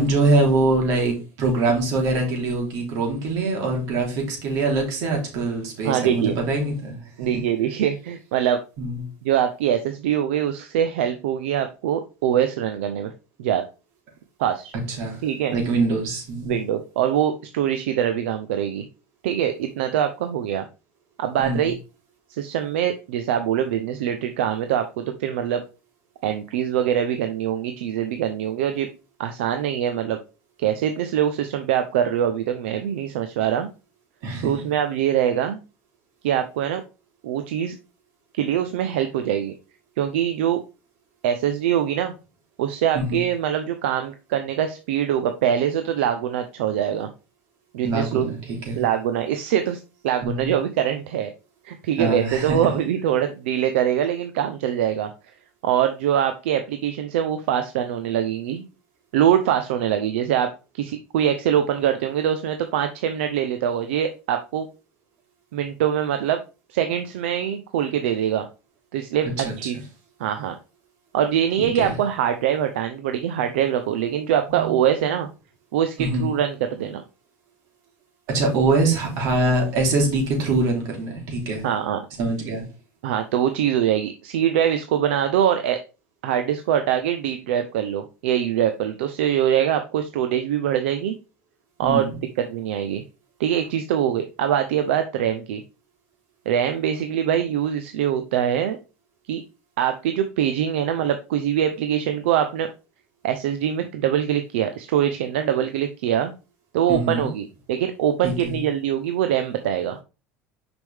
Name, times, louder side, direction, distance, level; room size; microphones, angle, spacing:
voice 1, 0.0-7.0 8.8-9.0 14.9-15.2 15.5-16.5 21.4-21.7 34.2-34.5 42.9-43.2 47.8-48.8 50.2-50.5 52.0-52.7 69.4-69.7 71.6-71.9 74.5-74.7 76.0-76.3 78.3-81.6 82.2-82.6 91.8-92.1 106.9-107.3 108.2-108.6, right 2 dB, 60° right, 3.2 m, -23 dB
voice 2, 5.8-6.3 7.2-8.6 9.2-13.1 13.4-13.6 14.4-14.7 15.2-15.5 16.4-18.9 19.2-20.7 21.2-21.7 22.3-25.6 26.2-28.9 29.2-30.2 30.6-33.7 34.4-35.6 36.2-36.8 37.2-37.7 38.3-39.5 40.0-40.6 41.2-42.1 42.6-47.1 47.7-48.3 48.8-51.3 51.6-55.1 55.6-58.6 59.1-64.7 65.5-66.4 66.7-68.5 68.9-69.3 69.6-69.8 70.2-70.6 71.1-75.3 75.7-77.0 81.6-82.0 83.0-85.8 86.2-91.1 91.8-92.1 92.4-93.0 93.4-95.6 96.5-98.8 99.3-99.4 99.8-102.7 103.2-106.3 106.7-110.0, right 10 dB, 85° right, 0.7 m, -23 dB
6.3 x 5.2 x 3.5 m
supercardioid pair, 120°, 6 cm